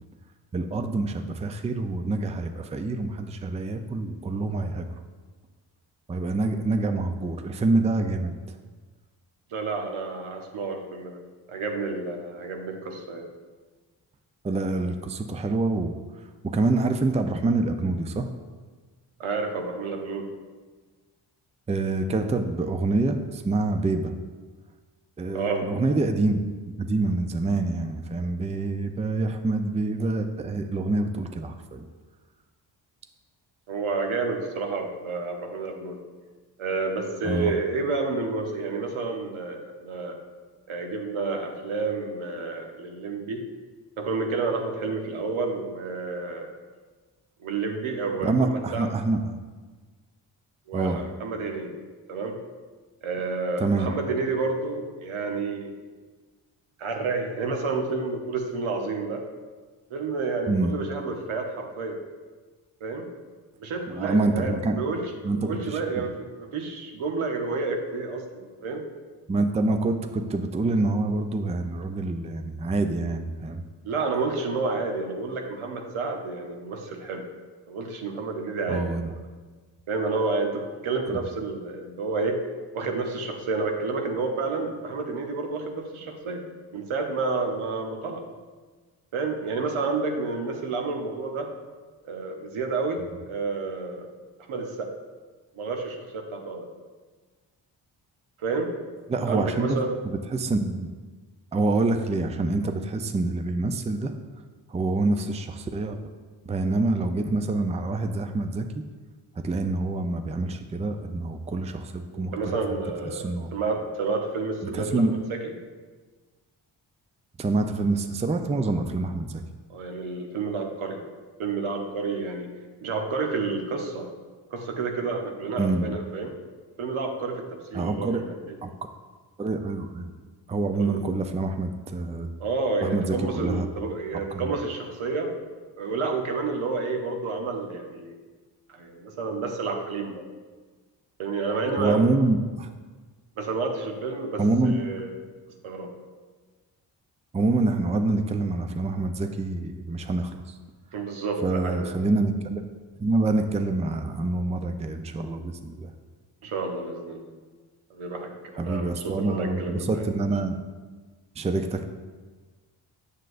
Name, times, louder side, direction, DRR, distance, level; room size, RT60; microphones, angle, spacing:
voice 1, 0.5-4.9 6.1-8.3 14.4-15.9 16.4-18.3 21.7-24.1 25.2-31.9 37.2-37.5 48.2-49.4 50.7-51.0 53.6-53.9 60.5-60.7 63.9-64.8 65.2-65.8 69.3-73.6 78.7-79.1 99.1-99.8 100.3-100.9 101.5-104.1 104.7-106.0 106.5-108.8 109.4-112.6 113.1-113.5 114.7-115.2 117.4-119.4 125.6-125.9 127.7-128.2 128.6-128.7 129.4-130.1 130.5-132.3 132.8-133.7 134.3-134.5 141.8-142.7 144.4-144.7 147.3-150.5 151.4-152.7 153.0-155.9 158.5-160.6 161.4-161.9, right 2 dB, 15° right, 7 dB, 0.4 m, -26 dB
voice 2, 9.5-11.2 11.5-13.3 19.2-20.3 25.3-25.7 33.7-36.0 36.6-40.2 40.7-43.4 44.0-46.5 47.4-48.9 50.7-51.8 52.1-52.4 53.0-55.7 56.8-59.2 59.9-62.0 62.8-63.1 63.6-68.8 73.8-77.2 77.7-79.0 79.9-82.4 82.7-86.4 86.7-88.2 89.1-91.5 92.0-94.1 94.5-94.9 95.6-96.7 98.4-98.7 99.3-99.9 112.1-115.0 115.3-115.5 119.7-121.0 121.4-122.5 122.8-124.1 124.5-126.3 126.8-128.5 130.8-131.0 132.4-135.4 135.8-138.1 138.7-140.3 141.2-142.1 143.4-145.1 145.6-145.9 150.9-151.8 156.4-157.3 157.9-160.0, right 4 dB, 75° right, 3 dB, 1.0 m, -30 dB
7.4 x 6.6 x 2.5 m, 1.4 s
supercardioid pair, 45°, 49 cm